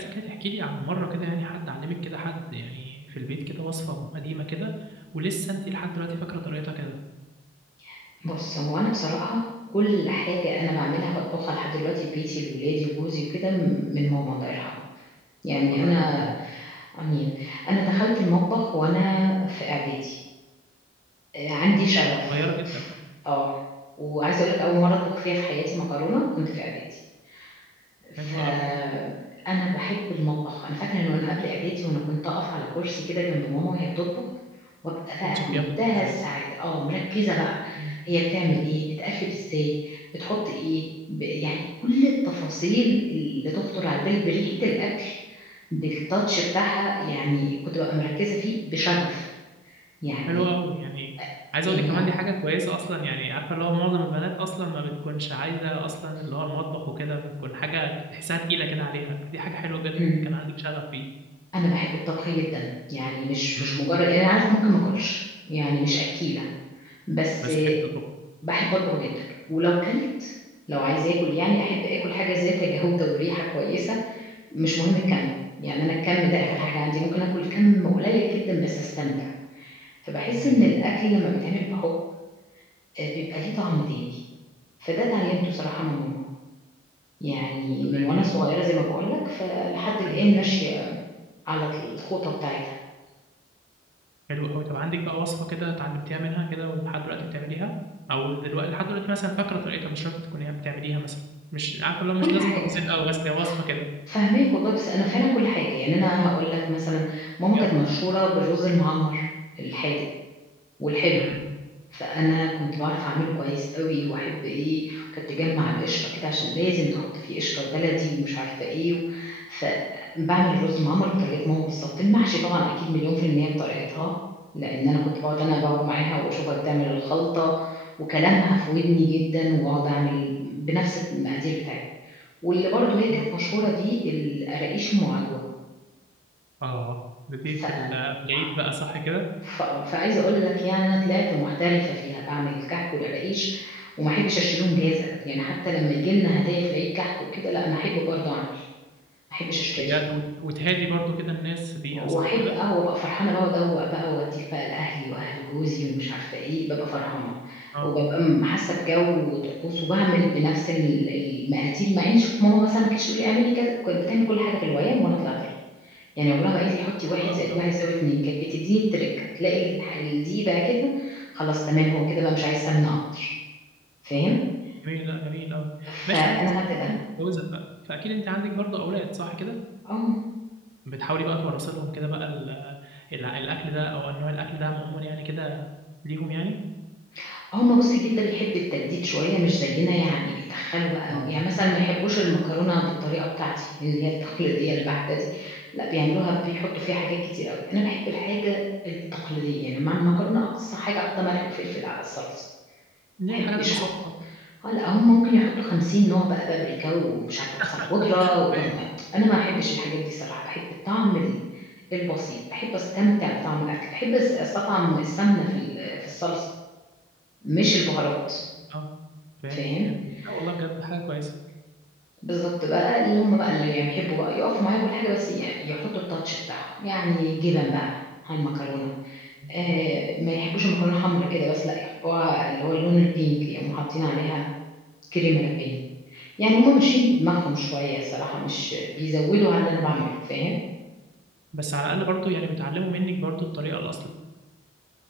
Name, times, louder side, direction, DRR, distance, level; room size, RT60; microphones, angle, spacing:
voice 1, 0.0-4.7 5.1-7.0 15.7-16.3 21.7-22.0 22.3-22.9 28.2-28.6 35.2-36.2 37.8-37.9 50.3-51.1 51.5-61.1 63.6-63.8 67.4-68.0 76.4-76.7 80.3-80.7 87.9-88.3 90.0-90.4 94.3-97.7 98.1-101.2 101.5-103.9 107.5-107.7 111.1-111.5 125.6-125.7 133.1-133.2 136.6-137.0 137.3-139.3 149.8-152.5 157.7-158.0 167.2-167.6 174.8-176.6 176.9-179.5 180.9-185.7 186.0-186.6 191.1-191.3 194.7-194.9 203.2-204.1 207.6-207.9 208.2-208.7 218.7-218.9 219.4-220.0 220.2-221.3 229.4-229.7 241.5-244.1, right 2 dB, 65° right, 4 dB, 1.2 m, -29 dB
voice 2, 7.8-9.4 9.7-15.0 15.4-20.2 21.3-22.8 23.2-23.6 24.0-26.8 27.3-27.6 28.1-29.1 29.4-34.3 34.8-40.8 41.1-49.3 50.0-50.4 51.2-51.3 51.6-52.1 59.9-60.2 61.5-65.2 65.5-66.5 66.8-67.7 68.4-70.3 70.7-75.3 75.6-81.9 82.9-84.2 84.8-86.2 87.2-91.0 91.4-92.8 102.2-102.8 103.4-103.5 104.1-109.3 109.5-110.0 110.8-111.3 111.9-119.8 120.1-124.1 124.5-135.4 137.6-137.8 138.3-138.5 139.4-148.6 149.3-149.9 151.9-165.5 165.8-173.3 174.0-174.4 175.8-176.9 179.8-180.1 187.1-202.4 203.3-203.9 204.3-207.6 207.9-208.9 209.1-216.4 217.4-218.4 219.5-220.5 222.2-228.0 228.2-234.4 235.1-235.8 236.1-240.5, equal, 20° left, -6 dB, 1.6 m, -24 dB
12.5 x 8.2 x 3.3 m, 1.1 s
head